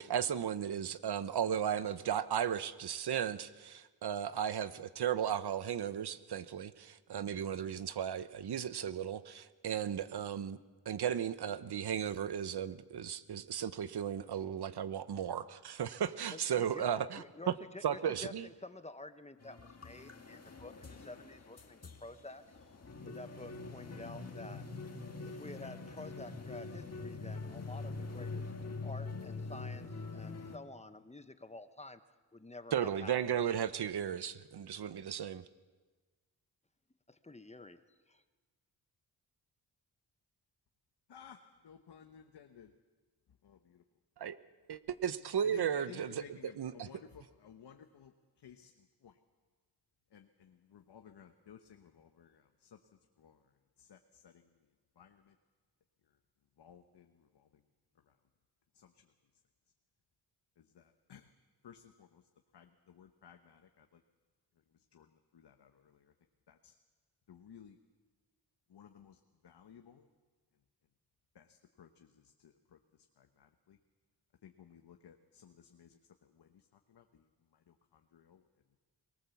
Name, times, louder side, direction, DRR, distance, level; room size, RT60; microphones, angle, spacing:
voice 1, 0.0-10.6 10.9-17.2 17.8-18.5 32.7-35.4 44.2-44.4 44.7-46.1 46.6-46.9, right 9 dB, 65° right, 14 dB, 0.9 m, -35 dB
voice 2, 16.3-22.4 23.0-24.6 25.2-28.5 28.8-32.0 32.3-33.2 37.1-37.8 38.1-38.2, left 2 dB, 15° left, 10 dB, 1.0 m, -50 dB
sound 1, 19.4-30.6, left 3 dB, 35° left, 1.9 m, -44 dB
voice 3, 41.1-42.8 43.4-43.8 45.4-49.2 50.1-54.7 54.9-55.4 56.0-56.2 56.6-57.6 58.0-58.2 58.7-59.1 60.6-61.4 61.6-64.0 64.6-66.1 66.5-66.8 67.3-67.8 68.7-70.1 71.3-73.8 74.4-78.4, left 8 dB, 75° left, 5 dB, 1.2 m, -58 dB
23.5 x 18.5 x 7.1 m, 1.4 s
cardioid pair, 80°, 41 cm